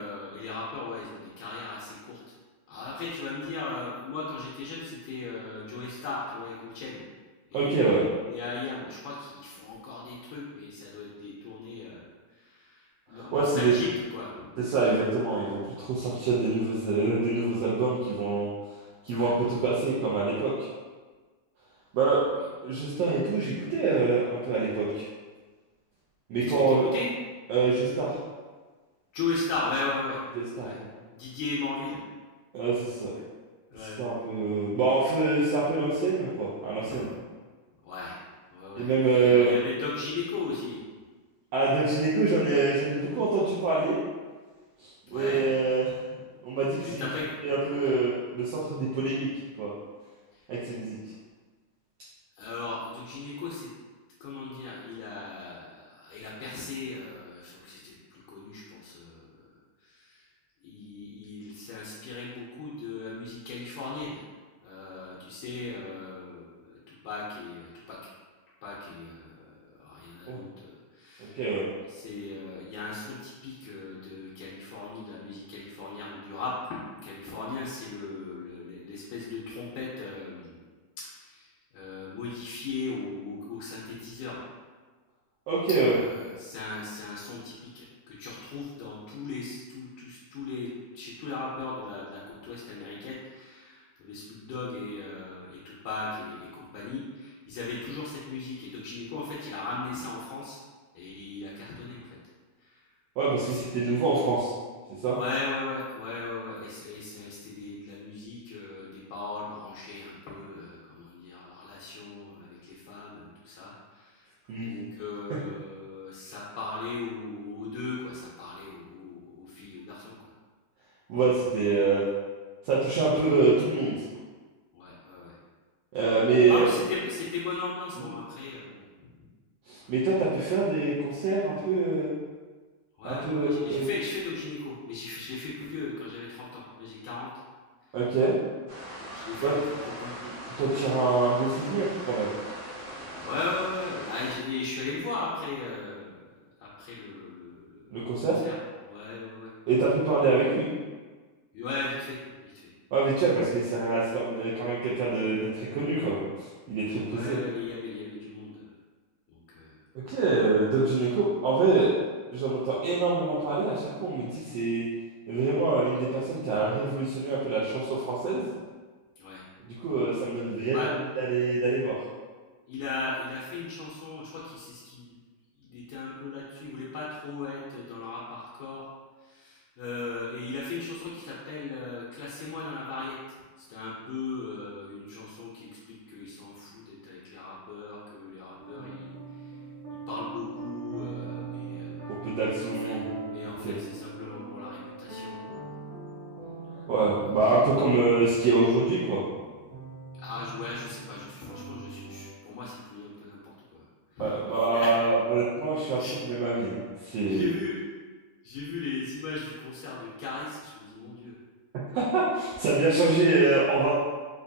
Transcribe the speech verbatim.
Euh, et les rappeurs, ouais, ils ont des carrières assez courtes. Alors après, tu vas me dire, euh, moi quand j'étais jeune, c'était euh, Joey Starr, tu vois, avec Etienne. Ok, ouais. Et Alia, je crois qu'ils font encore des trucs, mais ça doit être des tournées. Euh, ouais, c'est Jeep, quoi. C'est ça, exactement. Ils vont plus trop sortir des nouveaux, euh, des nouveaux albums qui vont, qui vont un peu tout passer comme à l'époque. Bah, Justin et tout, j'écoutais euh, un peu à l'époque. Mais quand. Euh, Justin. Joey Starr, ouais, ouais, ouais. Joey Starr. Didier Morville. Ouais, c'est ça. Ouais. C'est un peu. Bon, c'est un peu l'ancienne, quoi. À l'ancienne. Ouais. ouais, ouais. Et même. Euh... Il y avait Doc Gineco aussi. Ah, Doc Gineco, j'en ai, ai beaucoup entendu parler. Ouais. Et euh, on m'a dit que c'était un peu euh, le centre des polémiques, quoi. Avec ses musiques. Alors, Doc Gineco, c'est. Comment dire, il a. Il a percé. Euh, s'est inspiré beaucoup de la musique californienne. Euh, tu sais, euh, Tupac et Tupac, Tupac et euh, rien d'autre. Okay. C'est, il euh, y a un son typique de Californie, de la musique californienne, du rap californien, c'est le, le, l'espèce de trompette euh, euh, modifiée au, au, au synthétiseur. Ok. Euh, c'est, un, c'est un son typique que tu retrouves dans tous les Tous les, chez tous les rappeurs de la, de la côte ouest américaine, les Snoop Dogg et, euh, et Tupac et les compagnies, ils avaient toujours cette musique. Et Doc Gineco, en fait, il a ramené ça en France et il a cartonné, en fait. Ouais, parce que c'était nouveau en France, c'est ça? Ouais, ouais, ouais. ouais, ouais, ouais. Et c'est, c'est, c'était des, de la musique, euh, des paroles branchées un peu, euh, comment dire, relation avec les femmes, tout ça. Mmh. Donc, euh, ça parlait aux, aux deux, quoi. Ça parlait aux, aux filles et aux garçons. Ouais, c'était. Euh, ça touchait un peu euh, tout le monde. Ouais, ouais, ouais. Euh, mais. Ah, c'était, c'était bonne ambiance, bon, après. Euh... Mais toi, t'as pu faire des concerts un peu. Euh, ouais, un peu, euh, j'ai fait, j'ai fait Doc Gineco, mais j'ai, j'ai fait plus vieux quand j'avais trente ans, j'ai quarante. Ok. J'ai fait. Toi, tu as un beau souvenir quand même. Ouais, ouais, ouais. Ah, je suis allé le voir après, euh, après le. Le concert, concert. Ouais, ouais, ouais. Et t'as pu parler avec lui? Ouais, vite fait, vite fait. Ouais, mais tu vois, parce que c'est quand même quelqu'un de, de très connu, quoi. Il est très poussé. Ouais, il y avait, il y avait du monde. Donc, euh... Ok, euh, Doc Gineco. En vrai, j'en entends énormément parler. À chaque fois, on me dit que c'est vraiment une des personnes qui a révolutionné un peu la chanson française. Ouais. Du coup, euh, ça me donne vraiment ouais. d'aller, d'aller voir. Il a, il a fait une chanson, je crois qu'il c'est ce qu'il il était un peu là-dessus. Il voulait pas trop être dans le rap hardcore. Euh, et il a fait une chanson qui s'appelle euh, Classez-moi dans la variette. C'était un peu euh, une chanson qui explique qu'il s'en fout d'être avec les rappeurs, que les rappeurs ils, ils parlent beaucoup, euh, mais euh, beaucoup d'action. Mais en fait, c'est simplement pour la réputation. Ouais, bah un peu comme euh, ce qu'il y a aujourd'hui, quoi. Ah, je, ouais, je sais pas, je, franchement, je suis, je, pour moi, c'est plus n'importe quoi. Ouais, bah, honnêtement, je suis un peu de ma vie. C'est... J'ai vu. J'ai vu les images du concert de Caris, je me dis mon Dieu. Ça a bien changé euh, en vingt.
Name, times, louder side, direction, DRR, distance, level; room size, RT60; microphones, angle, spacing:
voice 1, 0.0-2.3 2.7-7.1 7.5-12.0 12.3-14.5 19.1-19.3 22.3-22.5 26.4-27.1 29.1-30.2 30.6-30.8 31.1-32.0 33.7-34.0 36.8-37.2 37.8-38.2 38.5-40.8 45.1-45.5 46.8-47.3 47.8-47.9 50.3-50.5 52.4-53.7 54.2-59.3 59.8-60.3 60.6-64.2 64.6-68.1 68.6-71.4 71.9-80.6 81.1-84.4 85.9-90.7 90.9-100.6 100.9-102.0 102.6-102.8 103.4-103.6 105.1-114.3 114.6-120.2 124.7-125.4 126.5-128.8 129.2-129.3 129.8-129.9 133.0-137.3 137.9-138.0 139.1-140.2 143.2-146.2 146.6-148.6 148.8-149.5 151.5-152.6 157.1-158.8 159.3-160.1 169.2-169.4 170.7-170.9 172.7-175.2 175.6-178.9 179.2-183.2 183.7-189.6 190.1-192.2 192.5-195.4 196.7-196.9 200.2-203.9 204.1-204.4 204.7-204.9 205.7-206.3 207.2-207.8 208.4-211.4, left 4 dB, 90° left, -7 dB, 2.2 m, -37 dB
voice 2, 7.5-8.0 13.1-13.7 14.6-18.5 19.0-20.7 21.9-22.2 22.6-25.1 26.3-26.9 27.5-28.2 30.6-30.9 32.5-33.1 33.7-37.0 38.7-39.5 41.5-44.0 45.1-46.0 46.4-47.0 47.4-49.3 49.6-49.7 50.5-51.0 70.3-70.4 71.3-71.6 85.5-85.9 103.2-104.5 104.9-105.2 114.5-114.7 121.1-122.0 122.6-123.9 125.9-126.7 129.7-132.1 133.0-133.9 137.9-138.3 139.4-139.5 140.2-142.3 147.9-148.4 149.7-150.7 152.9-157.4 160.1-161.9 162.3-164.8 165.3-168.5 169.6-172.0 192.2-193.0 193.6-193.7 196.9-199.2 204.2-207.5 211.9-213.9, right 3 dB, 90° right, -7 dB, 1.4 m, -25 dB
sound 1, 138.7-144.3, equal, 55° right, 0.9 m, -40 dB
sound 2, 188.6-202.3, right 4 dB, 70° right, 1.5 m, -41 dB
5.2 x 2.2 x 2.6 m, 1.4 s
omnidirectional pair, 3.5 m